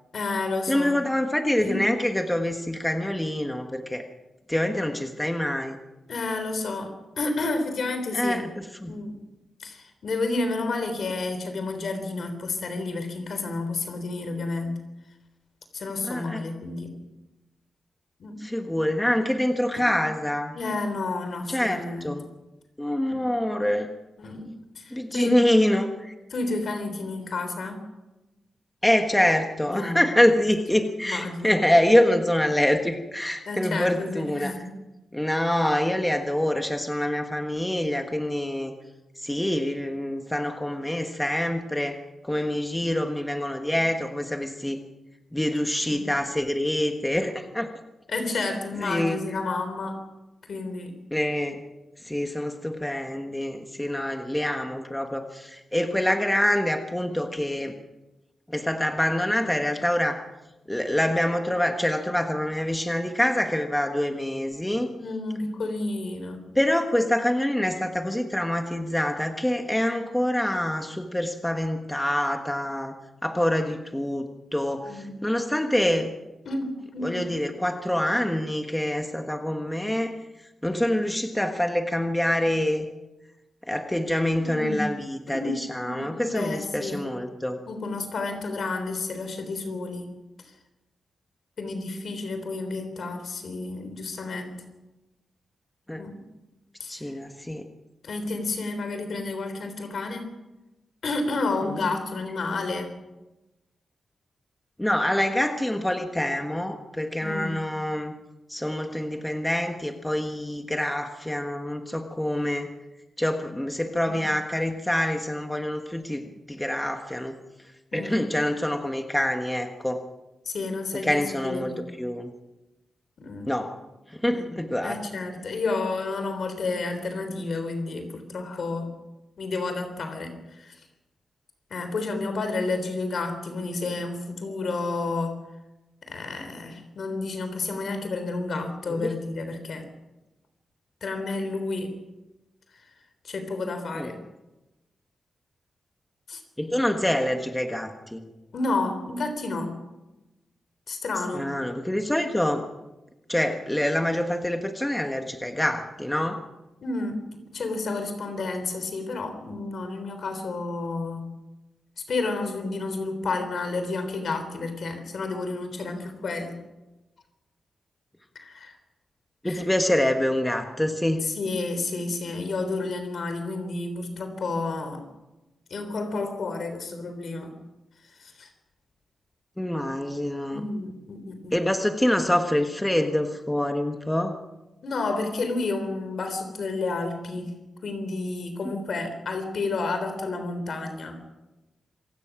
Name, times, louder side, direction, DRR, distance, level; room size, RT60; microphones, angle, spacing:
voice 1, 0.1-1.0 1.6-1.8 6.1-8.5 8.8-9.2 9.6-14.8 15.7-16.9 18.2-18.4 19.7-19.9 20.5-22.1 23.1-23.2 24.2-24.5 24.8-25.4 26.3-27.8 29.7-30.0 31.0-31.5 33.5-34.7 45.5-45.6 45.9-46.0 48.1-50.0 50.5-50.9 64.9-66.4 74.9-75.1 76.5-77.2 84.4-84.8 85.3-85.5 85.8-87.0 87.7-90.1 91.6-94.6 96.0-96.2 96.8-97.1 98.0-100.3 101.0-103.0 107.2-107.5 114.1-114.2 117.9-118.2 120.5-121.8 123.2-123.5 124.2-124.5 124.8-128.9 129.4-130.8 131.7-135.4 136.1-139.9 141.0-141.9 142.7-142.9 143.2-144.2 146.3-146.4 148.5-149.7 150.9-151.5 156.8-157.2 157.5-161.3 162.0-166.6 168.4-168.8 169.4-169.6 171.2-175.0 175.7-177.5 178.0-178.5 180.5-181.6 184.8-187.5 187.8-191.2, left 3 dB, 60° left, 7 dB, 3.5 m, -31 dB
voice 2, 0.7-4.0 4.5-5.8 8.1-8.9 16.0-16.4 18.4-20.6 21.5-22.3 22.8-23.9 24.9-26.1 28.8-34.5 35.1-38.7 39.2-42.0 42.2-44.8 45.3-47.7 48.8-49.2 51.1-51.6 52.0-57.7 58.5-60.2 60.7-64.9 66.5-73.0 73.2-76.1 77.0-80.1 80.6-82.9 83.7-87.6 95.9-96.1 96.9-97.7 101.6-101.9 104.8-108.1 108.5-112.7 113.2-117.3 117.9-120.0 121.0-122.3 123.5-123.7 124.1-125.0 138.9-139.1 143.9-144.1 146.6-148.2 151.3-152.6 153.3-156.4 169.4-171.3 179.6-180.6 181.5-184.4, left 1 dB, 5° left, 4 dB, 1.4 m, -26 dB
27.0 x 16.5 x 6.1 m, 1.0 s
wide cardioid pair, 140°, 0 cm